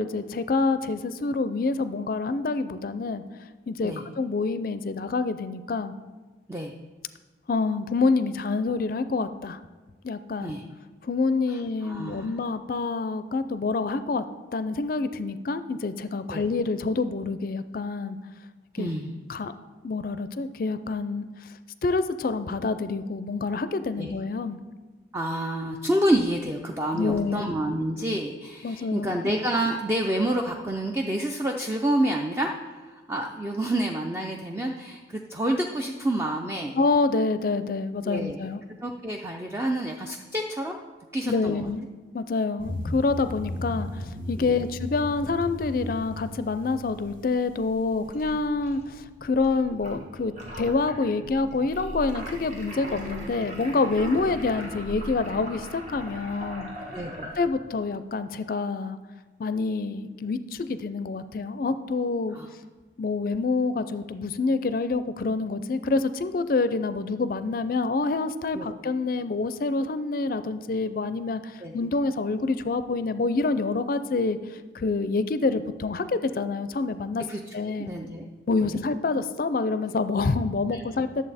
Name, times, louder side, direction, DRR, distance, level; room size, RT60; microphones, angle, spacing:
voice 1, 0.0-3.2 3.7-5.9 7.5-9.6 10.0-10.5 11.0-14.2 14.5-18.2 18.7-18.9 19.3-19.5 19.8-21.2 21.8-24.6 26.9-27.5 28.6-29.1 36.7-38.6 41.3-41.9 42.1-56.7 57.4-59.0 59.4-62.4 63.0-74.4 74.7-77.2 77.5-77.9 78.5-81.2, left 3 dB, 50° left, 12 dB, 0.4 m, -27 dB
voice 2, 11.5-12.3 16.3-16.4 18.8-19.1 24.0-24.1 25.1-36.8 38.1-38.4 38.8-40.7 41.1-41.6 44.4-44.6 54.1-54.2 56.9-57.3 62.3-62.5 68.5-68.7 71.6-71.7 77.3-77.4 77.8-78.2 78.6-78.8 80.7-80.8, right 1 dB, 15° right, 1 dB, 0.4 m, -28 dB
sound 1, 42.6-48.1, left 1 dB, 65° right, 2.2 m, -36 dB
sound 2, 48.0-57.8, equal, 40° right, 1.3 m, -40 dB
11.0 x 7.2 x 4.2 m, 1.3 s
head